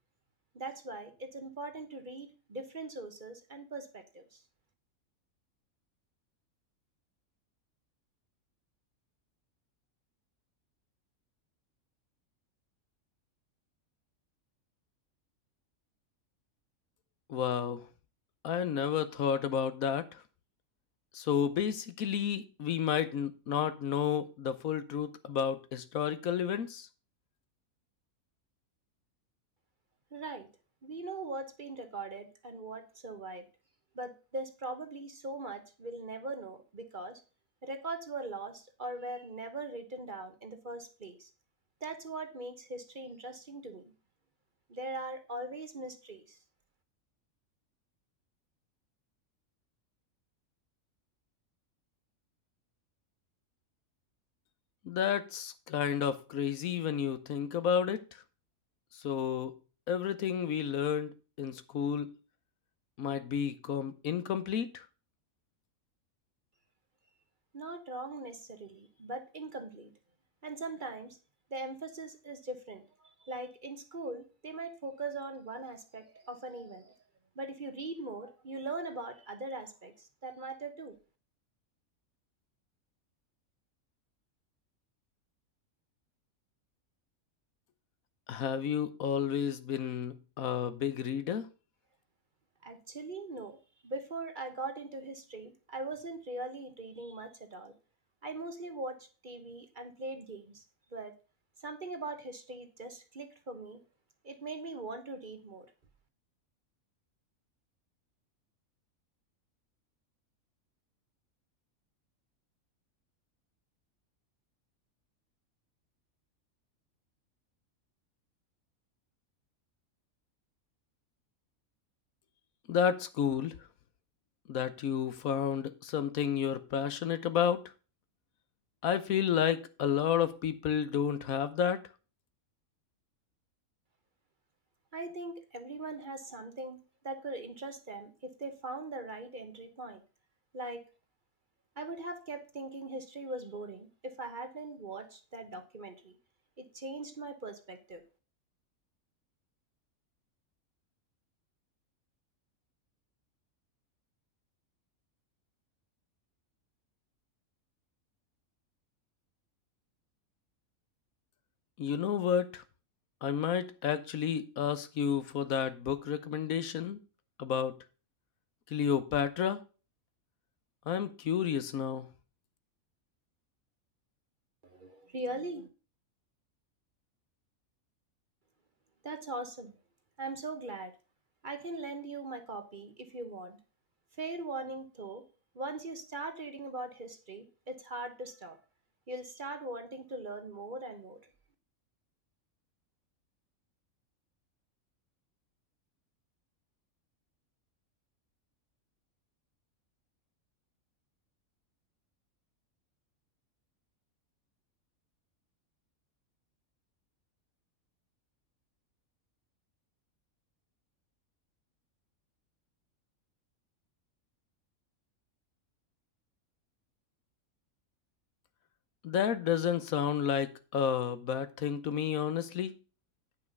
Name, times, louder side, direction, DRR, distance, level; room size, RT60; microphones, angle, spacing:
voice 1, 0.5-4.4 30.1-30.5 30.8-33.5 33.9-37.2 37.6-41.3 41.8-43.8 44.7-46.4 67.5-69.9 70.4-71.2 71.5-77.0 77.3-80.9 92.6-93.6 93.8-97.8 98.2-100.6 100.9-101.1 101.6-103.8 104.2-105.7 134.9-136.8 137.0-140.0 140.5-140.8 141.8-146.2 146.6-148.0 174.6-175.7 179.0-179.8 180.2-180.9 181.4-183.6 184.2-185.2 185.5-188.6 189.1-191.2, right 2 dB, 40° right, 7 dB, 1.1 m, -41 dB
voice 2, 17.3-17.8 18.4-20.0 21.1-26.9 54.8-58.0 59.0-59.5 59.9-62.1 63.0-64.8 88.3-91.5 122.7-123.6 124.5-127.6 128.8-131.8 161.8-162.6 163.2-167.0 167.4-167.7 168.7-169.6 170.9-172.1 219.0-222.7, left 8 dB, 80° left, 12 dB, 1.3 m, -31 dB
9.5 x 5.7 x 5.3 m, 0.34 s
omnidirectional pair, 1.5 m